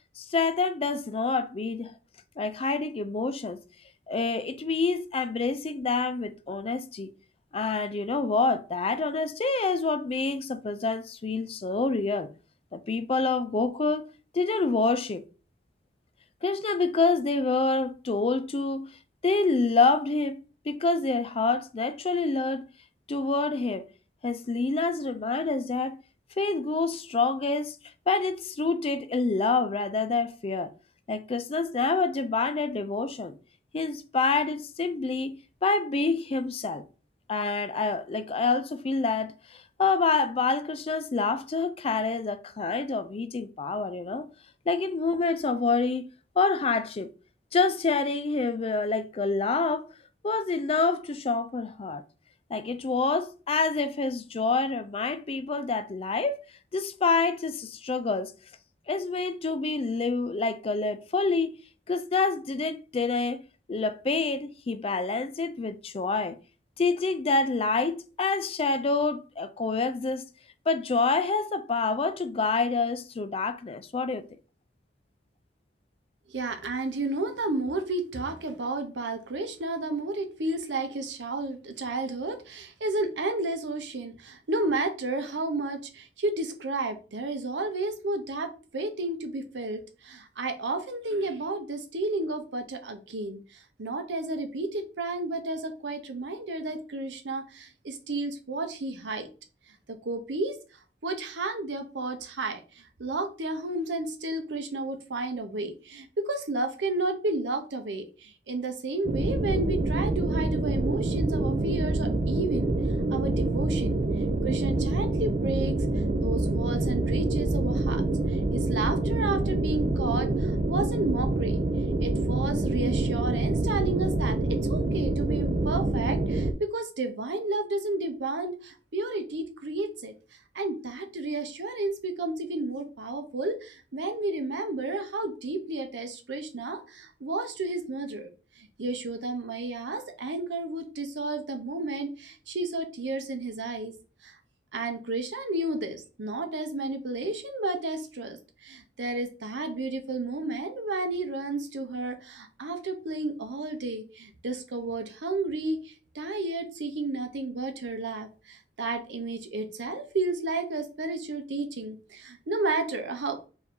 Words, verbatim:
Strength does not mean like hiding emotions. Uh, it means embracing them with honesty. And you know what? That honesty is what makes the presence feel so real. The people of Gokul didn't worship Krishna because they were told to. They loved him because their hearts naturally leaned toward him. His Leelas remind us that faith grows strongest when it's rooted in love rather than fear. Like Krishna never demanded devotion, he inspired it simply by being himself. And I like I also feel that uh, Bal- Balakrishna's laughter carries a kind of heating power, you know, like in moments of worry or hardship. Just hearing him uh, like a laugh was enough to soften hearts. Like it was as if his joy remind people that life, despite its struggles, is meant to be lived like a lived fully. Krishna didn't deny the pain; he balanced it with joy, teaching that light and shadow uh, coexist. But joy has the power to guide us through darkness. What do you think? Yeah, and you know, the more we talk about Balkrishna, the more it feels like his child- childhood is an endless ocean. No matter how much you describe, there is always more depth waiting to be filled. I often think about the stealing of butter again, not as a repeated prank, but as a quiet reminder that Krishna steals what he hides. The gopis would hang their pots high, lock their homes, and still Krishna would find a way. Because love cannot be locked away. In the same way, when we try to hide our emotions, our fears, or even our devotion, Krishna gently breaks those walls and reaches our hearts. His laughter after being caught wasn't mockery, it was reassurance telling us that it's okay to be imperfect because divine love doesn't demand purity, it creates it. And that reassurance becomes even more powerful when we remember how deeply attached Krishna was to his mother. Yashoda Maya's anger would dissolve the moment she saw tears in his eyes. And Krishna knew this, not as manipulation but as trust. There is that beautiful moment when he runs to her after playing all day, discovered hungry, tired, seeking nothing but her love. That image itself feels like a spiritual teaching. No matter how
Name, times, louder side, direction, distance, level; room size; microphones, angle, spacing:
voice 1, 0.2-1.9 2.4-3.6 4.1-7.1 7.5-12.3 12.7-14.1 14.3-15.2 16.4-18.9 19.2-20.4 20.7-22.6 23.1-23.8 24.2-26.0 26.4-27.8 28.1-30.7 31.1-33.4 33.7-36.8 37.3-44.3 44.7-46.1 46.4-47.1 47.5-49.9 50.2-52.0 52.5-56.3 56.7-58.3 58.9-61.6 61.9-63.4 63.7-66.4 66.8-70.2 70.7-74.3, left 4 dB, 35° left, 0.3 m, -27 dB
voice 2, 76.3-99.3 99.9-100.6 101.0-112.7 113.1-114.0 114.4-115.8 116.2-118.0 118.3-121.6 122.0-130.1 130.5-138.3 138.6-143.9 144.2-144.4 144.7-163.5, right 2 dB, 90° right, 0.8 m, -32 dB
sound 1, 109.0-126.5, right 2 dB, 40° right, 0.5 m, -26 dB
4.5 x 2.7 x 3.7 m
head